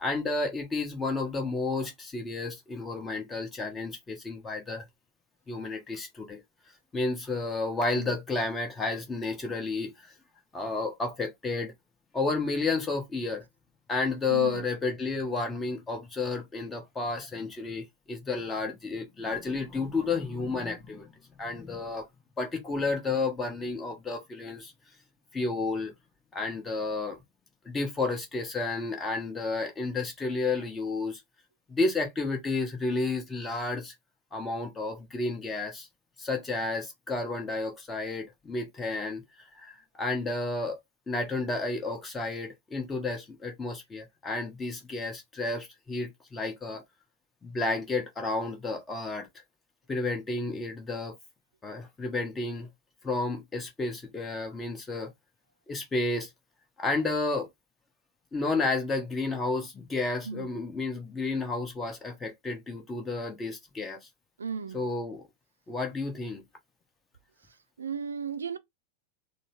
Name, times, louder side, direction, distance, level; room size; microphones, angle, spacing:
voice 1, 0.0-4.9 5.5-6.4 6.9-10.1 10.5-11.7 12.1-13.4 13.9-21.1 21.4-22.1 22.4-24.7 25.3-25.9 26.3-27.2 27.6-31.2 31.7-33.9 34.3-35.9 36.2-40.8 41.1-46.8 47.4-49.3 49.9-51.1 51.6-52.7 53.0-55.1 55.7-56.3 56.8-57.5 58.3-64.0 64.7-65.2 65.7-66.4, left 3 dB, 15° left, 1.1 m, -31 dB
voice 2, 14.3-14.7 60.2-60.6 64.4-64.9 67.8-68.6, right 6 dB, 70° right, 0.4 m, -35 dB
4.0 x 2.0 x 3.1 m
figure-of-eight pair, 90°, 0 cm